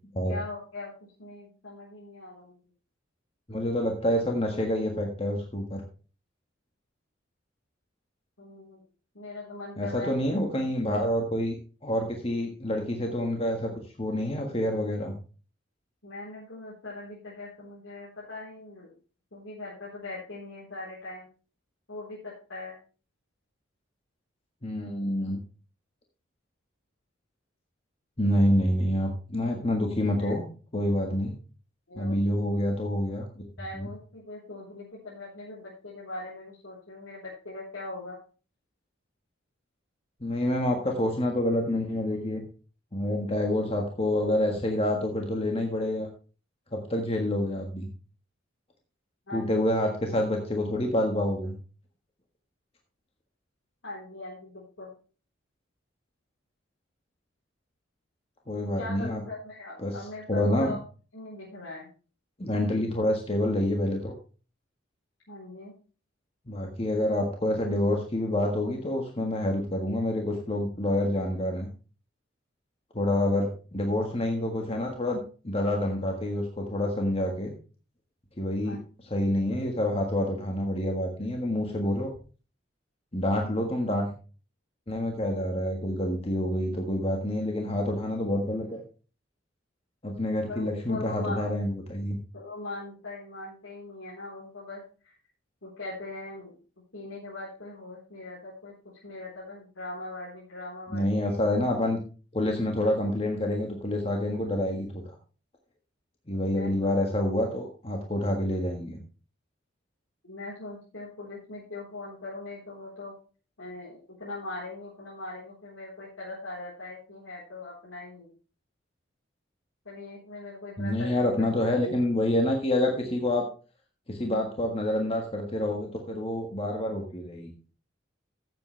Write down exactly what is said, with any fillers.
क्या और हो गया, कुछ नहीं समझ ही नहीं आ रहा मुझे। मुझे तो लगता है सब नशे का ही इफेक्ट है उसके ऊपर। हम्म, मेरा तो मन कर ऐसा रहा तो है नहीं है वो कि कहीं बाहर और कोई और किसी लड़की से तो उनका ऐसा कुछ वो नहीं है, अफेयर वगैरह? मैंने तो सर अभी तक ऐसा मुझे पता नहीं, क्योंकि घर पे तो रहते नहीं है सारे टाइम। हो भी सकता है। हम्म। नहीं नहीं नहीं, आप ना इतना दुखी मत हो। कोई बात नहीं। मैं अभी जो हो गया तो हो गया, कोई बात नहीं। डाइवोर्स की मैं सोच रही थी, पर मैं अपने फिर बच्चे के बारे में भी सोच रही हूँ, मेरे बच्चे का क्या होगा। नहीं मैम, आपका सोचना तो गलत नहीं है। देखिए, अगर डाइवोर्स आपको अगर ऐसे ही रहा तो फिर तो लेना ही पड़ेगा। कब तक झेल लोगे आप भी? हाँ टूटे हुए हाथ के साथ बच्चे को थोड़ी पाल पाओगे। हाँ जी, हाँ जी बिल्कुल। कोई बात क्या नहीं करूँ आप सर मैं, अब अब बस मेरे पास थोड़ा ना कोई ऑप्शन नहीं दिख रहा है। मेंटली थोड़ा स्टेबल रहिए पहले तो। हाँ जी। बाकी अगर आपको ऐसे डिवोर्स की भी बात होगी तो उसमें मैं हेल्प करूंगा, मेरे कुछ लोग लॉयर जानकार हैं। थोड़ा अगर डिवोर्स नहीं तो कुछ है ना, थोड़ा डरा धमका के ही उसको थोड़ा समझा के कि भाई हाँ सही नहीं है ये सब, हाथ वाथ उठाना बढ़िया बात नहीं है, तो मुंह से बोलो। डांट लो तुम, डांटने में क्या जा रहा है? कोई गलती हो गई तो कोई बात नहीं है, लेकिन हाथ उठाना तो बहुत गलत है। अपने घर पर की लक्ष्मी उनको पे वो हाथ उठा मान रहे हैं, बताइए। वो मानता ही मानते ही नहीं है ना उनको, बस वो कहते हैं पीने के बाद कोई होश नहीं रहता, कोई कुछ नहीं रहता, बस ड्रामाबाजी नहीं, ड्रामाबाजी। ऐसा है ना, अपन पुलिस में थोड़ा कंप्लेंट करेंगे तो पुलिस आके इनको डराएगी थोड़ा कि भाई मैं अगली बार ऐसा हुआ तो आपको उठा के ले जाएंगे। मैं सोचती हूँ पुलिस में क्यों फोन करूँ, नहीं तो वो तो अ, इतना मारेंगे इतना मारेंगे, फिर मेरे को ही तरस आ जाता है कि है तो अपना ही। पर ये इसमें मेरे को इतना नहीं यार, अपना तो है, लेकिन वही है ना कि अगर किसी को आप किसी बात को आप नज़रअंदाज करते रहोगे तो फिर वो बार बार होती रहेगी।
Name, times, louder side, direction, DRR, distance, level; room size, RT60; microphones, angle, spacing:
voice 1, 0.3-0.9 1.2-2.6 8.4-8.8 9.1-10.2 10.5-11.0 16.0-18.9 19.3-21.3 21.9-22.8 29.6-29.8 30.2-30.4 30.9-31.1 31.9-32.2 33.6-38.2 49.3-49.9 53.8-54.9 58.8-60.8 61.1-61.9 65.3-65.7 78.6-78.8 90.5-91.4 92.3-95.2 95.6-96.6 96.9-98.7 99.0-101.4 106.4-106.9 110.2-113.1 113.6-118.3 119.8-121.2, left 2 dB, 85° left, -7 dB, 4.0 m, -40 dB
voice 2, 3.5-5.8 9.8-11.6 11.8-13.7 14.0-15.2 24.6-25.4 28.2-30.4 30.7-31.4 32.0-33.4 33.7-33.9 40.2-42.4 42.9-46.1 46.7-47.9 49.3-51.6 58.5-59.2 59.8-60.0 60.3-60.8 62.4-64.1 66.5-71.7 72.9-77.5 78.4-82.1 83.1-84.1 84.9-88.8 90.0-92.2 100.9-102.0 102.3-105.0 106.3-109.0 120.8-123.4 124.1-127.5, left 1 dB, 30° left, 2 dB, 1.5 m, -27 dB
15.0 x 7.7 x 3.3 m, 0.36 s
head